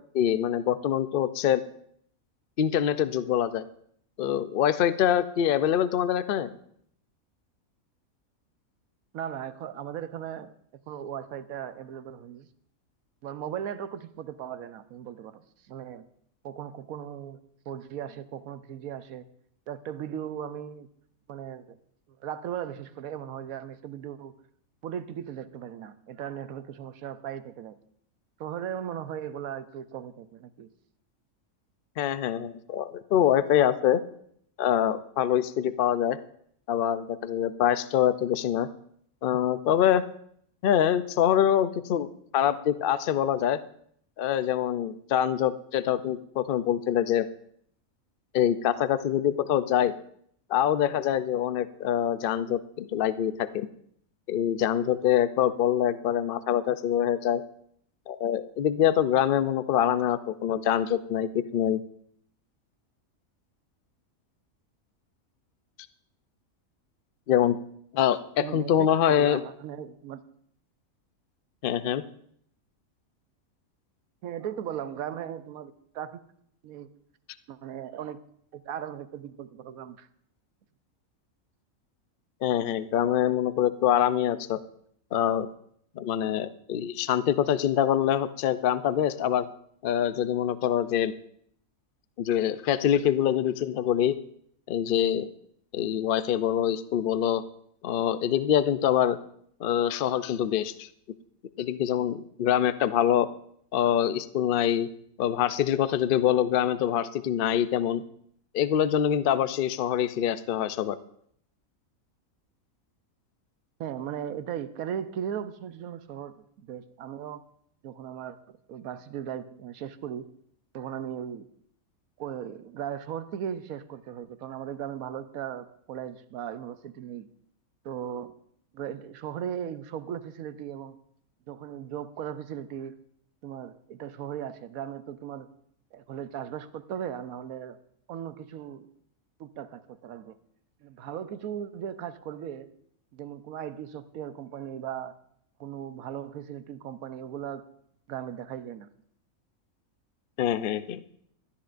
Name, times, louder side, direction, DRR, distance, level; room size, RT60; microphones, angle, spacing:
voice 1, 0.1-1.6 2.6-3.7 4.2-6.5 32.0-34.0 34.6-36.2 36.7-38.7 39.2-40.0 40.6-42.1 42.3-43.6 44.2-47.3 48.3-49.9 50.5-53.7 54.3-57.4 58.1-61.8 67.3-67.6 67.9-69.4 71.6-72.0 82.4-84.6 85.1-85.5 86.0-89.5 89.8-91.1 92.2-94.1 94.7-95.3 95.7-97.4 97.8-99.2 99.6-100.9 101.6-103.3 103.7-104.9 105.2-108.0 108.5-111.0 150.4-151.0, left 10 dB, 65° left, 13 dB, 0.5 m, -25 dB
voice 2, 9.1-10.5 10.9-12.5 13.2-16.1 16.4-19.3 19.7-20.9 21.3-21.8 22.2-24.4 24.8-27.8 28.4-30.7 68.4-68.7 69.1-70.2 74.2-76.2 76.6-77.0 77.5-78.3 78.5-80.1 113.8-117.4 117.8-120.4 120.7-121.5 122.2-127.3 127.8-128.4 128.7-131.0 131.5-133.0 133.4-135.5 135.9-137.8 138.1-138.9 139.4-140.4 140.8-142.7 143.1-145.2 145.6-147.6 148.1-148.9, right 9 dB, 80° right, 12 dB, 1.1 m, -37 dB
18.0 x 13.0 x 2.5 m, 0.66 s
omnidirectional pair, 1.5 m